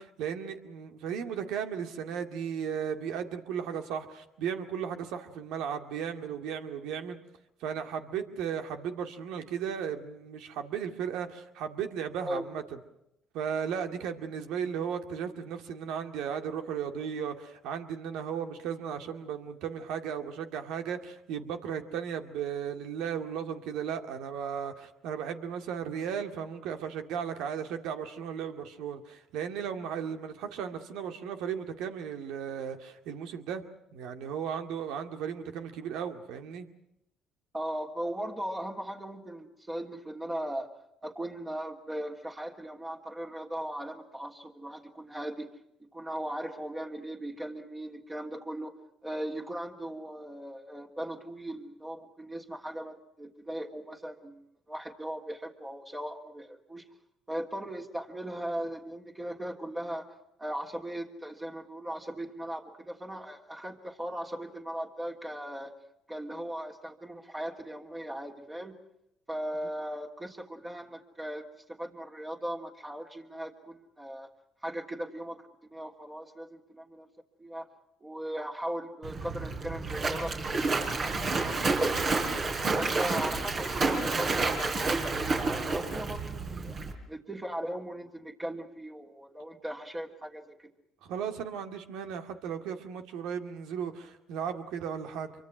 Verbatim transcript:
لان فريق متكامل السنه دي، آه، بيقدم كل حاجه صح، بيعمل كل حاجه صح في الملعب، بيعمل وبيعمل وبيعمل. فانا حبيت آه، حبيت برشلونه لكده، آه، مش حبيت الفرقه، حبيت لعبها اه. عامه. فلا دي كانت بالنسبه لي اللي هو اكتشفت في نفسي ان انا عندي عادي الروح الرياضيه، عندي ان انا هو مش لازم عشان ب- منتمي لحاجه او بشجع حاجه يبقى اكره التانيه ب- لله والوطن كده. لا انا ب... انا بحب مثلا الريال، فممكن اشجع لك عادي، اشجع برشلونه لعب برشلونه. لان لو ما, ما نضحكش على نفسنا، برشلونه فريق متكامل ال- الموسم ده. يعني هو عنده عنده فريق متكامل كبير قوي، فاهمني؟ اه، وبرضه اهم حاجه ممكن تساعدني في ان انا اكون ب- في حياتي اليوميه عن طريق الرياضه هو علامه التعصب. الواحد يكون هادي، يكون هو عارف هو بيعمل ايه، بيكلم مين، الكلام ده كله. آه، يكون عنده آه، آه، باله طويل ان هو ممكن يسمع حاجه ما تضايقه مثلا من واحد هو بيحبه او سواء ما بيحبوش، فيضطر يستحملها، لان كده كده كلها آه، عصبيه، زي ما بيقولوا عصبيه ملعب وكده. فانا اخدت حوار عصبيه الملعب ده كان اللي هو استخدمه في حياتي اليومية عادي، فاهم؟ فالقصة كلها انك تستفاد من الرياضة، ما تحاولش انها تكون حاجة كده في يومك الروتينية وخلاص، لازم تنمي نفسك فيها. وحاول بقدر الامكان ان الرياضة تبقى على حسب كل واحد برضه عايز ايه. يعني لو كده برضه نتفق على يوم وننزل نتكلم فيه، ولو انت شايف حاجة زي كده. خلاص انا ما عنديش مانع، حتى لو كده في ماتش قريب ننزله نلعبه كده ولا حاجه.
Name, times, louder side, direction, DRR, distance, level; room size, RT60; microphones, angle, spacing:
voice 1, 0.0-7.2 7.6-12.6 13.3-33.6 33.9-36.7 91.1-95.3, right 8 dB, 80° right, 7 dB, 2.1 m, -35 dB
voice 2, 37.5-40.7 41.0-45.5 45.8-48.7 49.0-56.9 57.3-60.0 60.4-65.7 66.1-68.7 69.3-74.3 74.6-75.4 75.7-77.1 77.4-77.7 78.0-82.3 82.7-86.7 87.1-90.7, right 1 dB, 20° right, 0 dB, 3.1 m, -38 dB
Splash splatter, 79.0-86.9, right 3 dB, 50° right, 4.8 m, -30 dB
26.0 x 24.0 x 6.2 m, 0.81 s
supercardioid pair, 75°, 0 cm